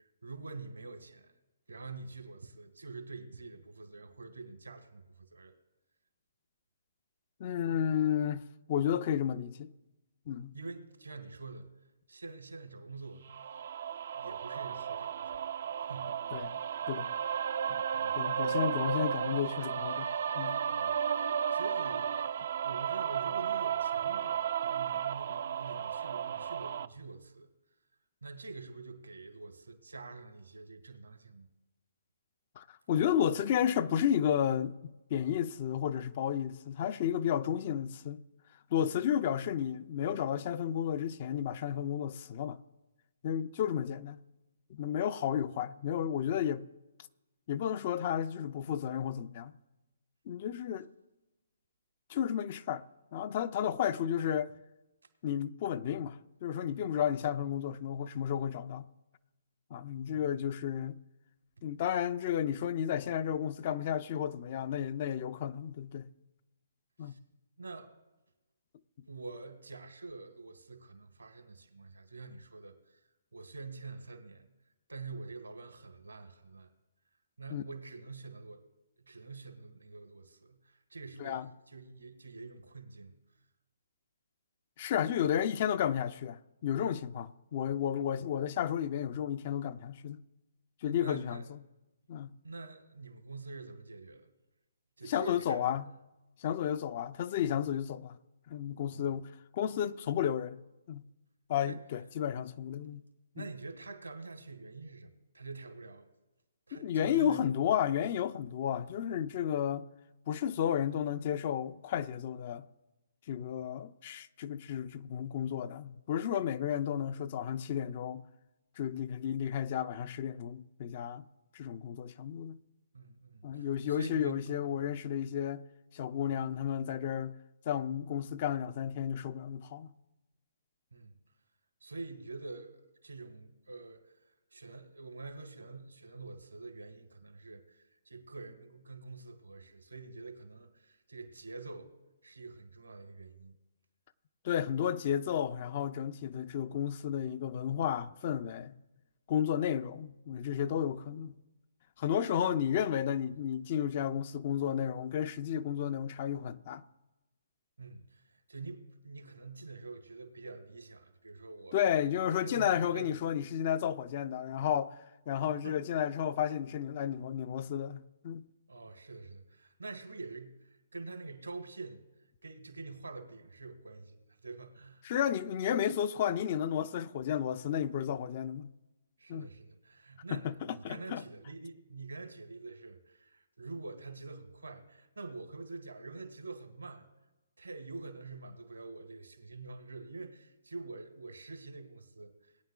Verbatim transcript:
如果你没有钱，然后你去裸辞，就是对你自己的不负责任，或者对你家庭的不负责任。嗯，我觉得可以这么理解。嗯，因为就像你说的，现在现在找工作也不是好找。对，对的。对对，现在主要现在找工作确实不好找。嗯。这个是不是就给裸辞加上一些这个正当性？我觉得裸辞这件事不是一个贬义词或者是褒义词，它是一个比较中性的词。裸辞就是表示你没有找到下一份工作之前，你把上一份工作辞了嘛，嗯，就这么简单。那没有好与坏，没有，我觉得也也不能说他就是不负责任或怎么样，你就是就是这么一个事儿。然后它它的坏处就是你不稳定嘛。就是说，你并不知道你下一份工作什么会什么时候会找到，啊，你这个就是，嗯，当然，这个你说你在现在这个公司干不下去或怎么样，那也那也有可能，对不对？嗯，那我假设裸辞可能发生的情况下，就像你说的，我虽然签了三年，但是我这个老板很烂很烂，那我只能选择裸，只能选择那个裸辞，这个时候就也就也有困境。是啊，就有的人一天都干不下去，有这种情况。我我我我的下属里边有这种一天都干不下去的，就立刻就想走。嗯，那你们公司是怎么解决的？想走就走啊，想走就走啊，他自己想走就走啊。嗯，公司公司从不留人。嗯，啊，对，基本上从不留人。那你觉得他干不下去的原因是什么？他就太无聊。原因有很多啊，原因有很多啊，就是这个不是所有人都能接受快节奏的。这个是这个是这个工工作的，不是说每个人都能说早上七点钟就离离离开家，晚上十点钟回家这种工作强度的。啊，尤尤其有一些我认识的一些小姑娘，她们在这儿在我们公司干了两三天就受不了就跑了。嗯，所以你觉得这种呃选我们来说选选择裸辞的原因，可能是这个人跟公司不合适，所以你觉得可能这个节奏是一个很重要的一个原因。对，很多节奏，然后整体的这个公司的一个文化氛围、工作内容，我觉得这些都有可能。很多时候，你认为的你你进入这家公司工作内容，跟实际工作内容差异会很大。嗯，就你你可能进的时候觉得比较理想，比如说我。对，就是说进来的时候跟你说你是进来造火箭的，然后然后这个进来之后发现你是你来拧螺拧螺丝的。嗯。哦，是的，是的，那是不是也是跟他那个招聘给就给你画的饼是有关系的，对吧？是啊，你你也没说错，你拧的螺丝是火箭螺丝，那你不是造火箭的吗？是的，是的。那你你你刚才举的例子是，如果他节奏很快，那我可不可以讲，如果他节奏很慢，他也有可能是满足不了我这个雄心壮志的，因为其实我我实习那公司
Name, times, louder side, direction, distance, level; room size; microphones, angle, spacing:
voice 1, 0.2-1.3 1.7-5.0 5.3-5.5 10.5-11.7 12.1-13.3 14.2-15.4 15.8-16.4 17.9-18.2 20.7-21.0 21.5-27.5 28.2-31.5 38.8-38.9 45.3-45.5 60.1-60.5 67.0-67.2 67.6-67.9 69.1-72.8 73.3-74.5 74.9-76.7 77.4-78.6 79.0-83.1 90.9-91.5 92.4-94.3 95.0-95.7 98.9-99.1 101.6-101.8 103.3-106.1 106.7-107.4 122.9-124.7 130.9-131.1 131.8-134.0 134.5-141.9 142.2-143.6 152.4-152.5 157.8-161.8 162.4-163.1 165.5-165.8 168.7-170.5 170.9-172.0 172.4-175.0 179.2-187.1 187.6-192.3, right 3 dB, 85° right, 1.7 m, -46 dB
voice 2, 7.4-8.4 8.7-9.7 10.3-10.5 16.3-16.6 16.9-17.1 18.2-20.1 20.3-20.6 32.6-38.2 38.7-42.6 43.2-44.2 44.7-46.7 47.5-49.5 50.3-50.9 52.1-52.8 53.1-54.5 55.2-58.9 59.7-61.0 61.6-66.1 67.0-67.2 77.5-77.6 81.2-81.5 84.8-90.2 90.8-91.6 92.1-92.3 95.0-95.9 96.4-98.2 98.5-99.3 99.5-100.6 100.9-101.0 101.5-103.0 103.4-103.5 106.7-109.9 110.3-112.7 113.3-118.2 118.8-121.2 121.5-122.6 123.4-125.7 125.9-127.4 127.7-129.9 144.4-148.7 149.3-151.4 152.0-156.8 161.7-164.9 165.3-168.5 175.0-178.7 179.3-179.5 180.3-181.2, left 9 dB, 45° left, 0.5 m, -32 dB
sound 1, 13.3-26.9, right 8 dB, 55° right, 0.4 m, -33 dB
20.5 x 9.5 x 2.4 m
figure-of-eight pair, 135°, 0 cm